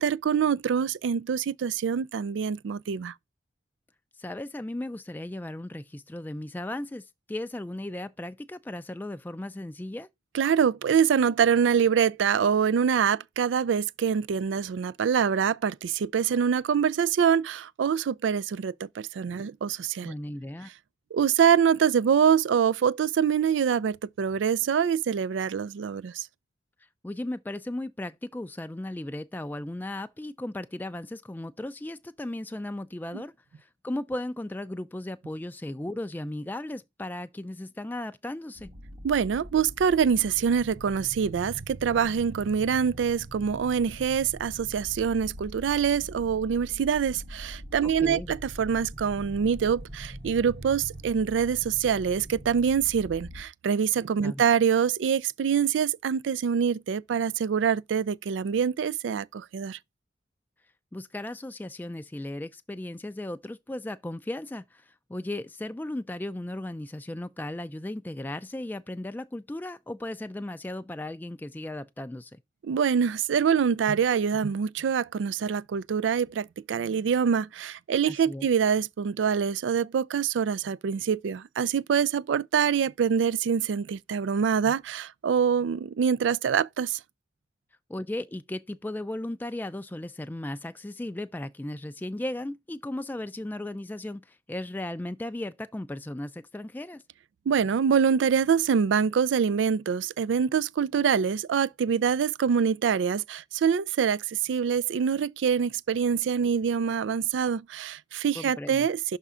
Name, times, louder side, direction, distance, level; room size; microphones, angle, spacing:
voice 1, 0.0-3.1 10.3-20.1 21.1-26.3 33.1-33.2 39.0-59.8 72.6-87.0 97.5-109.2, right 7 dB, 90° right, 0.4 m, -25 dB
voice 2, 4.2-10.1 20.0-20.7 27.0-38.7 47.8-48.4 54.2-54.4 60.9-72.4 78.0-78.5 87.9-97.0 108.3-108.9, left 1 dB, 10° left, 0.3 m, -36 dB
sound 1, 38.6-53.4, equal, 30° right, 0.8 m, -43 dB
5.9 x 3.6 x 5.5 m
head